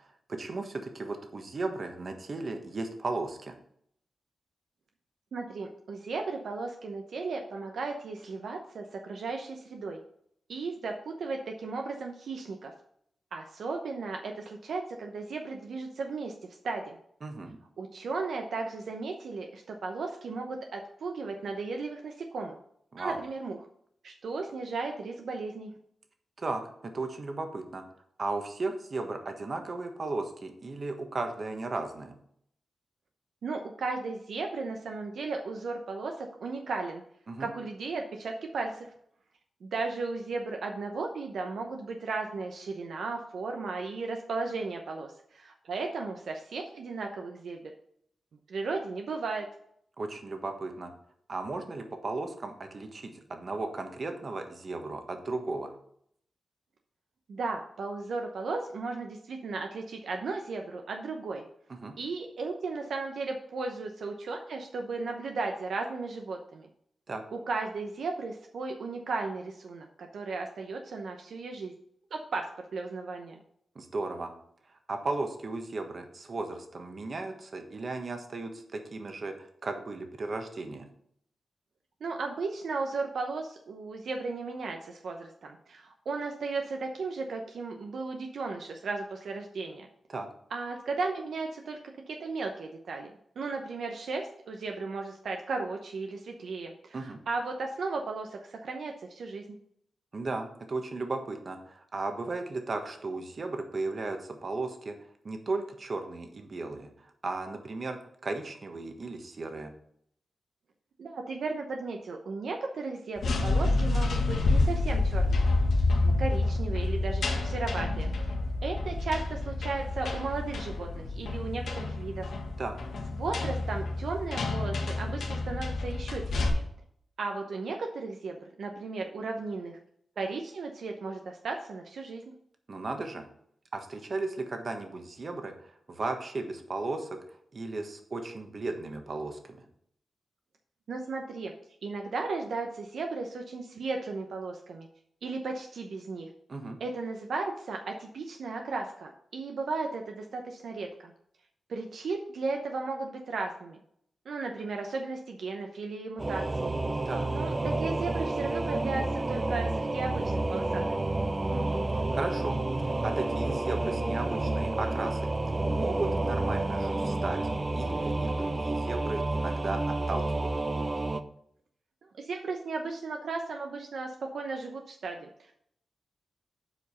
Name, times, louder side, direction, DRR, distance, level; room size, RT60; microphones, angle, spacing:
voice 1, 0.3-3.5 17.2-17.6 22.9-23.2 26.4-27.8 28.2-32.1 37.3-37.5 50.0-50.9 51.3-55.7 61.8-61.9 67.1-67.2 73.7-74.3 74.9-80.9 90.1-90.3 96.9-97.2 100.1-105.0 105.2-109.7 122.6-122.8 132.7-133.2 133.7-137.2 137.5-139.7 146.5-146.8 157.0-157.2 161.5-165.3 165.7-170.5, right 3 dB, 50° right, 5 dB, 1.4 m, -35 dB
voice 2, 5.3-10.0 10.5-12.7 13.3-16.3 16.6-17.0 17.8-22.5 23.0-23.6 24.0-25.7 33.4-37.0 37.4-38.9 39.6-47.7 48.5-49.5 57.3-61.4 62.0-66.7 67.3-71.7 72.1-73.4 82.0-89.9 90.5-91.8 92.1-93.1 93.4-99.5 111.0-115.5 115.9-118.3 118.6-122.3 123.2-126.7 127.2-129.8 130.2-132.2 140.9-141.5 141.8-144.9 145.2-146.3 146.8-151.1 151.7-153.8 154.2-156.8 157.3-160.8 172.2-175.5, right 3 dB, 80° right, 3 dB, 0.8 m, -35 dB
sound 1, 113.2-126.5, left 2 dB, 80° left, 1.4 m, -28 dB
Singing / Musical instrument, 156.2-171.2, right 2 dB, 30° right, 0.6 m, -30 dB
7.8 x 4.8 x 5.6 m, 0.68 s
cardioid pair, 85°, 0 cm